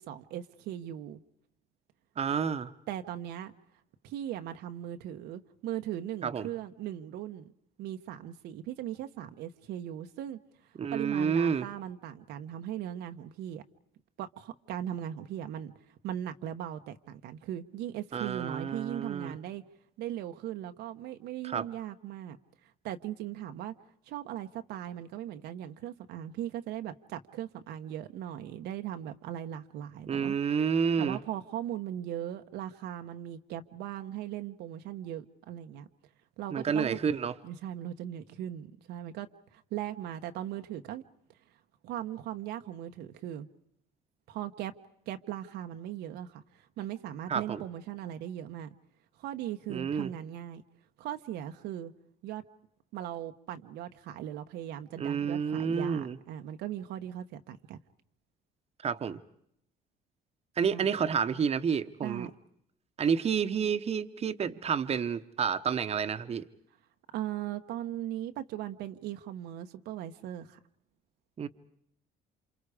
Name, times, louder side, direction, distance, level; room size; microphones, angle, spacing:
voice 1, 0.1-1.2 2.9-3.5 4.0-7.5 7.8-10.4 10.9-13.6 14.2-15.7 16.0-19.6 20.0-22.4 22.8-23.7 24.1-30.4 31.0-35.9 36.4-37.0 37.4-41.0 41.8-43.5 44.3-44.7 45.1-48.7 49.2-50.6 51.0-51.9 52.2-52.4 52.9-57.8 60.7-60.9 62.0-62.3 67.1-70.6, right 11 dB, 80° right, 1.0 m, -38 dB
voice 2, 2.2-2.7 6.2-6.5 10.8-11.7 18.1-19.3 21.4-21.6 30.1-31.2 36.5-37.3 47.3-47.6 49.7-50.1 55.0-56.2 58.8-59.2 60.6-62.3 63.0-66.4 71.4-71.5, right 6 dB, 35° right, 1.0 m, -29 dB
28.5 x 27.5 x 5.0 m
cardioid pair, 110°, 17 cm